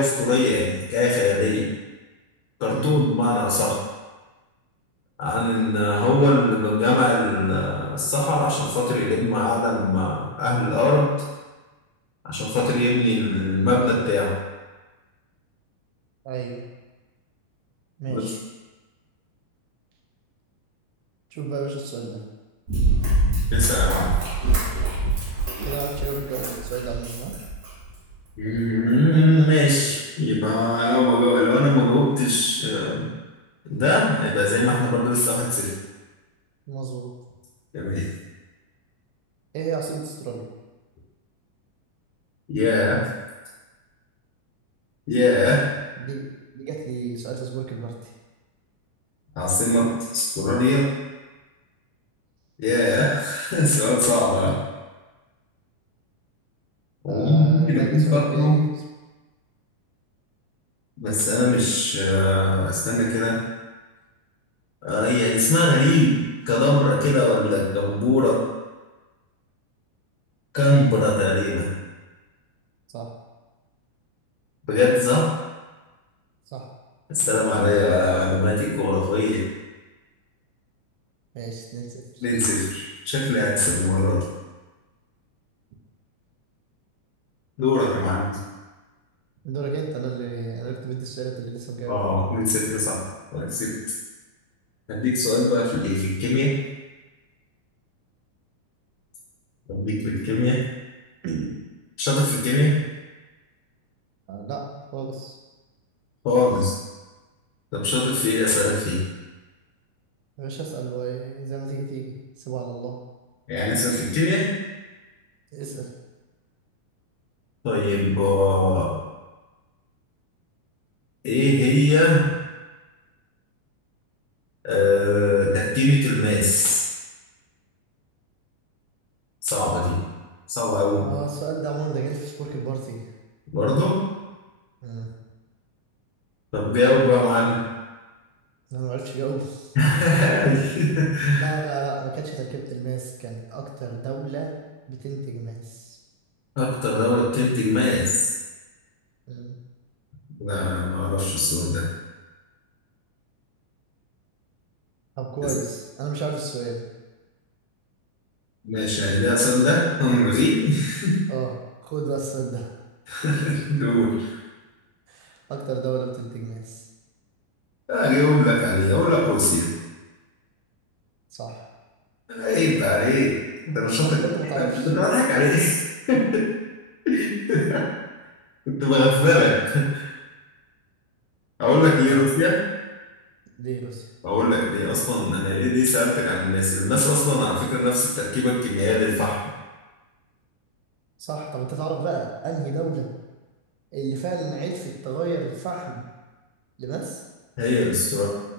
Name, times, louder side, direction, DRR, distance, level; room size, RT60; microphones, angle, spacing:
voice 1, 0.0-1.7 2.6-3.8 5.2-11.1 12.3-14.4 18.1-18.2 23.5-24.1 28.4-33.1 33.7-35.8 37.7-38.0 42.5-43.1 45.1-45.7 49.4-50.9 52.6-54.6 57.0-58.6 61.0-63.4 64.8-68.5 70.5-71.7 74.7-75.3 77.2-79.4 82.2-84.2 87.6-88.4 91.9-93.1 93.3-93.7 94.9-96.5 99.7-100.6 102.0-102.8 106.3-106.7 107.7-109.0 113.5-114.5 117.6-119.0 121.2-122.3 124.6-126.8 129.4-130.0 130.5-131.1 133.5-134.0 136.5-137.6 139.8-141.5 146.6-148.1 150.4-151.9 155.4-155.5 158.6-161.2 163.1-164.4 167.9-169.7 172.3-174.2 174.6-175.8 176.1-176.5 177.1-177.9 178.7-180.1 181.6-182.6 184.2-189.4 197.6-198.3, left 2 dB, 90° left, -4 dB, 2.2 m, -21 dB
voice 2, 2.7-3.1 16.3-16.6 18.0-18.4 21.3-22.2 25.6-27.3 36.7-37.1 39.5-40.5 46.0-46.3 46.6-48.1 57.1-58.7 72.9-73.1 76.5-76.7 81.3-82.3 89.5-92.0 101.2-101.5 104.3-105.3 110.4-112.1 112.5-113.0 115.5-115.9 131.0-133.0 134.8-135.1 138.7-139.8 141.4-146.0 149.3-149.6 155.2-156.9 161.3-161.6 161.8-162.7 165.1-166.9 171.3-171.6 174.0-174.9 182.1-182.3 183.6-184.1 191.2-193.1 193.9-196.1 196.8-197.2, right 5 dB, 85° right, 1 dB, 2.0 m, -30 dB
Run, 22.7-27.9 28.5-28.6, right 2 dB, 65° right, 1.9 m, -24 dB
4.8 x 2.3 x 2.8 m, 1.2 s
omnidirectional pair, 3.5 m